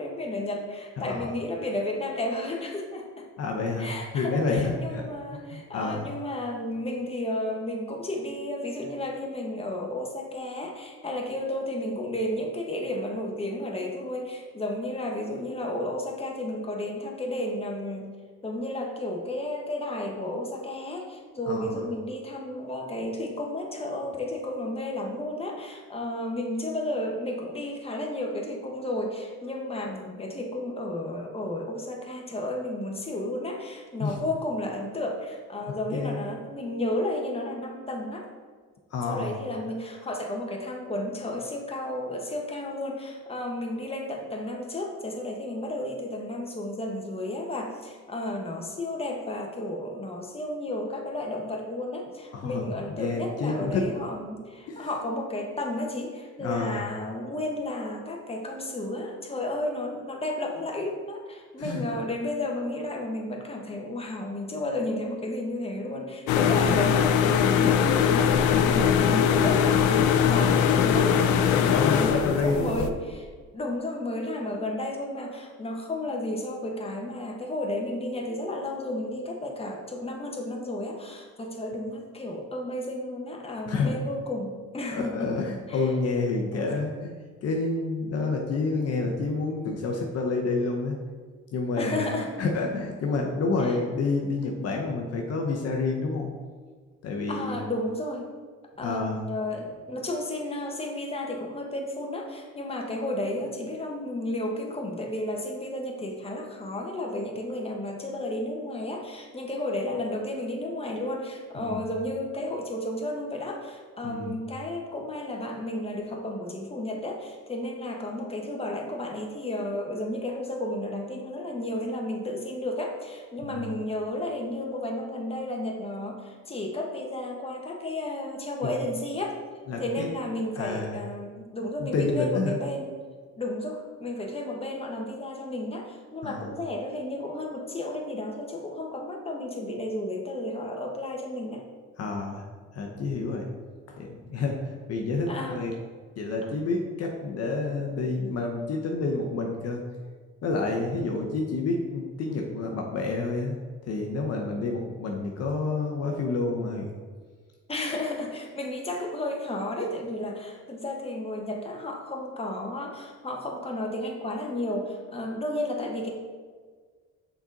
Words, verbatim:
Biển ở Nhật, tại mình nghĩ là biển ở Việt Nam đẹp hơn. À, vậy hả? Mình thấy vậy á. Nhưng mà, ờ, Ờ. nhưng mà mình thì, ờ, mình cũng chỉ đi ví dụ như là khi mình ở Osaka á, hay là Kyoto thì mình cũng đến những cái địa điểm mà nổi tiếng ở đấy thôi. Giống như là ví dụ như là ở Osaka thì mình có đến thăm cái đền, ừm, giống như là, kiểu, cái cái đài của Osaka ấy, Ờ. rồi ví dụ mình đi thăm, ơ, cái thủy cung á, trời ơi, cái thủy cung nó mê lắm luôn á. Ờ, mình chưa bao giờ mình cũng đi khá là nhiều cái thủy cung rồi, nhưng mà cái thủy cung ở ở Osaka, trời ơi, mình muốn xỉu luôn á. Nó vô cùng là ấn tượng, ờ, Ô giống như là kê. nó mình nhớ là hình như nó là năm tầng á. Sau đấy Ờ. thì là mình họ sẽ có một cái thang cuốn, trời ơi, siêu cao siêu cao luôn. Ờ, mình đi lên tận tầng năm trước, rồi sau đấy thì mình bắt đầu đi từ tầng năm xuống dần dưới á và, ờ, nó siêu đẹp và, kiểu, nó siêu nhiều các cái loại động vật luôn á. Mình Ờ, ấn tượng nhất yeah, là Chí ở cũng thích. đấy họ họ có một cái tầng á chị, Ờ. là nguyên là các cái con sứa á, trời ơi, nó nó đẹp lộng lẫy luôn á. Mình, ờ, đến bây giờ mình nghĩ lại mà mình vẫn cảm thấy wow, mình chưa bao giờ nhìn thấy một cái gì như thế luôn. Kể cả giống như là cái thủy cung ở ở Hàn Quốc á, mà Đó là mới ở đây cũng mới đúng rồi, mới làm ở gần đây thôi mà nó không là gì so với cái mà cái hồi đấy mình đi Nhật thì rất là lâu rồi, mình đi cách đây cả chục năm, hơn chục năm rồi á. Và trời ơi, đúng là, kiểu, amazing luôn á, à, mê vô cùng. Ờ, ờ, ôi, nghe thì kể cái đó là Chí nghe là Chí muốn tuần sau xách vali đi luôn á. Nhưng mà nhưng mà đúng rồi, đi đi Nhật Bản là mình phải có visa riêng, đúng hông? Tại vì À, đúng rồi. Ờ, Ờm, ờ, nói chung xin, ơ, xin visa thì cũng hơi painful á, nhưng mà cái hồi đấy chị biết không? Mình liều kinh khủng tại vì là xin visa Nhật thì khá là khó, nhất là với những cái người nào mà chưa bao giờ đi nước ngoài á. Nhưng cái hồi đấy là lần đầu tiên mình đi nước ngoài luôn, ờ, Ừm. giống như cái hộ chiếu trống trơn luôn vậy đó. Ừm. Ờm, cái cũng may là bạn mình là được học bổng của chính phủ Nhật á, thế nên là có một cái thư bảo lãnh của bạn ấy thì, ờ, giống như cái hồ sơ của mình nó đáng tin hơn rất là nhiều nên là mình tự xin được á. Nhưng mà Ừm. mình nhớ là hình như một vài năm gần đây là Nhật nó chỉ cấp visa qua các cái, a, travel Ừm, agency á, là thế nên cái là mình phải, à, ờ đúng rồi, công mình ty phải du thuê lịch một á cái hả? bên đúng rồi, mình phải thuê một bên họ làm visa cho mình á, nhưng mà cũng À. rẻ thôi, hình như cũng hơn một triệu hay gì đó thôi chứ cũng không quá mắc đâu, mình chuẩn bị đầy đủ giấy tờ để họ apply cho mình á. À, à, Chí hiểu rồi. Vì giải thích À. vậy vậy là Chí biết cách để đi, mà Chí tính đi một mình cơ. Với lại thí dụ Chí chỉ biết, ưm, tiếng Nhật là bập bẹ thôi á, thì nếu mà mình đi một mình thì có quá phiêu lưu hông ầy? Mình nghĩ chắc cũng hơi khó đấy, tại vì là thực ra thì người Nhật á, họ không có họ không có nói tiếng Anh quá là nhiều. Ờ, đương nhiên là tại vì cái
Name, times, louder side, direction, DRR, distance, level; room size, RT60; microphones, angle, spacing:
voice 1, 0.0-3.3 3.8-18.1 18.4-38.3 39.1-73.3 73.5-85.4 85.7-85.8 86.5-86.7 91.8-92.3 93.6-93.8 97.3-98.3 98.8-129.4 129.8-132.9 133.4-141.6 145.3-145.6 157.7-166.1, left 1 dB, 20° left, 0 dB, 1.2 m, -32 dB
voice 2, 1.0-1.3 3.4-5.1 5.3-6.1 21.5-21.8 34.0-34.2 35.9-36.2 38.9-39.3 52.3-53.8 54.7-54.9 56.4-56.8 61.6-61.8 70.2-70.6 71.7-72.9 83.7-83.9 84.9-87.1 87.4-91.0 91.5-92.1 92.4-96.3 97.0-97.6 98.8-99.2 111.6-111.9 114.0-114.4 123.4-123.7 128.6-128.8 129.7-130.1 130.6-131.0 131.8-132.6 136.2-136.5 142.0-142.4 142.7-143.5 143.9-145.7 146.2-149.8 150.4-153.6 153.9-156.9, left 3 dB, 55° left, 1 dB, 0.8 m, -29 dB
sound 1, 66.3-72.9, left 7 dB, 85° left, 0.5 m, -21 dB
5.9 x 4.1 x 3.9 m, 1.5 s
supercardioid pair, 75°, 29 cm